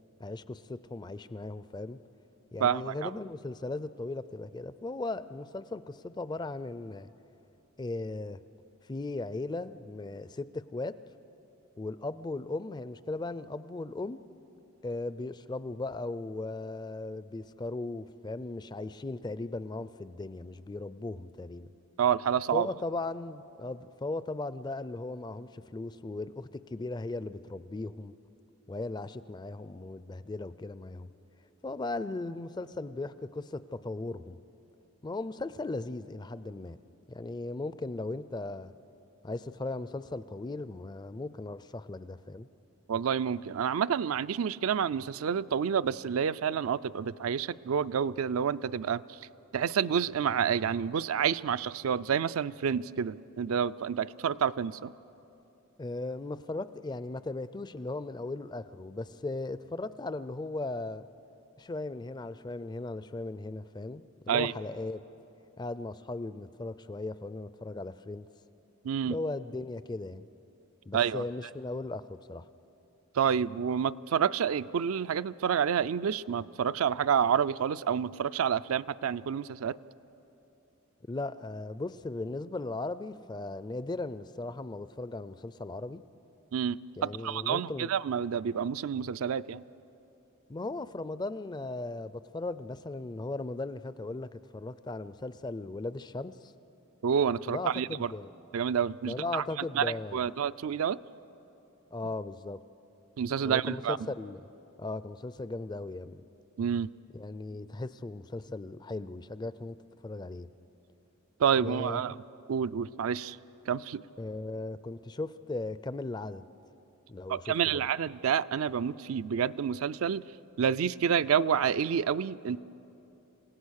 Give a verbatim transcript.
عايش قصتهم، عايش معاهم، فاهم؟ يعني فاهمك غالبا عم. المسلسلات الطويلة بتبقى كده. فهو المسلسل قصته عبارة عن ان آه، في عيلة م- ست اخوات، والأب والأم، هي المشكلة بقى إن الأب والأم آه، بيشربوا بقى وبيسكروا، فاهم؟ مش عايشين تقريبا معاهم في الدنيا، مش بيربوهم تقريبا. اه الحالة فهو صعبة. طبعا آه، فهو طبعا ده اللي هو معهمش فلوس، والأخت الكبيرة هي اللي بتربيهم، وهي اللي عاشت معاهم ومتبهدلة وكده معاهم. فهو بقى المسلسل بيحكي قصة تطورهم. ما هو مسلسل لذيذ إلى حد ما. يعني ممكن لو أنت عايز تتفرج على مسلسل طويل، ما- ممكن أرشح لك ده، فاهم؟ والله ممكن، انا عامة ما عنديش مشكلة مع المسلسلات الطويلة، بس اللي هي فعلا اه تبقى بتعيشك جوه الجو كده، اللي هو انت تبقى تحسك جزء مع، يعني جزء عايش مع الشخصيات، زي مثلا فريندز كده. انت انت اكيد اتفرجت على فريندز صح؟ أه، ما اتفرجت، يعني ما تابعتوش اللي هو من اوله لاخره، بس أه، اتفرجت على اللي هو شويه من هنا على شويه من هنا على شويه من هنا، فاهم؟ اللي هو اي. حلقات. قاعد مع اصحابي بنتفرج شويه، فقلنا نتفرج على فريندز. اللي امم. هو الدنيا كده يعني. بس ايوه. أه، مش من اوله لاخره بصراحه. طيب وما تتفرجش كل الحاجات اللي تتفرج عليها انجلش؟ ما تتفرجش على حاجة عربي خالص، او ما تتفرجش على افلام حتى، يعني كل المسلسلات؟ لا، أه، بص، بالنسبه للعربي فنادرا الصراحه ما بتفرج على مسلسل عربي. امم. حتى في يعني رمضان ممكن. وكده، ما ده بيبقى موسم المسلسلات يعني. ما هو في رمضان آه، بتفرج مثلا، ان هو رمضان اللي فات اقول لك اتفرجت على مسلسل ولاد الشمس. اوه انا ده اتفرجت عليه ده اعتقد برضه، ده جامد قوي، مش ده ده ده بتاع احمد اعتقد مالك اه وطه دسوقي دوت؟ آه، بالظبط. المسلسل ده هو كان جامد قوي. مسلسل اه كان مسلسل جامد اوي يعني. امم. يعني تحسه مسلسل حلو يشجعك ان انت تتفرج عليه. طيب آه هو- قول قول معلش كمل. آه كنت شفت آه، كامل العدد، لو كامل شفته برضه. العدد ده انا بموت فيه بجد، مسلسل لذيذ كده، جو عائلي قوي.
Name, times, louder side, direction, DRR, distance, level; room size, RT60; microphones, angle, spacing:
voice 1, 0.2-2.0 2.5-7.1 7.8-8.4 8.9-11.0 11.8-14.2 14.8-21.7 22.5-28.1 28.7-31.1 31.6-34.4 35.0-36.8 37.1-38.7 39.2-42.5 55.8-61.1 61.6-65.0 65.6-68.3 69.1-70.2 70.9-72.5 81.1-86.0 87.0-87.9 90.5-96.5 97.5-98.3 99.0-100.3 101.9-102.6 103.4-104.4 104.8-106.2 107.1-109.8 110.0-110.5 111.5-112.0 114.2-116.5 117.1-117.9, left 2 dB, 20° left, 15 dB, 0.4 m, -37 dB
voice 2, 2.6-3.1 22.0-22.7 42.9-49.2 49.5-54.9 64.3-64.5 68.8-69.2 70.9-71.2 73.2-79.8 86.5-86.8 87.0-89.6 97.0-98.1 98.5-99.4 99.7-101.0 103.2-104.0 106.6-106.9 111.4-112.2 112.5-113.4 113.7-114.0 117.3-120.2 120.6-122.6, right 7 dB, 70° right, 15 dB, 0.4 m, -29 dB
28.0 x 17.0 x 6.5 m, 2.9 s
head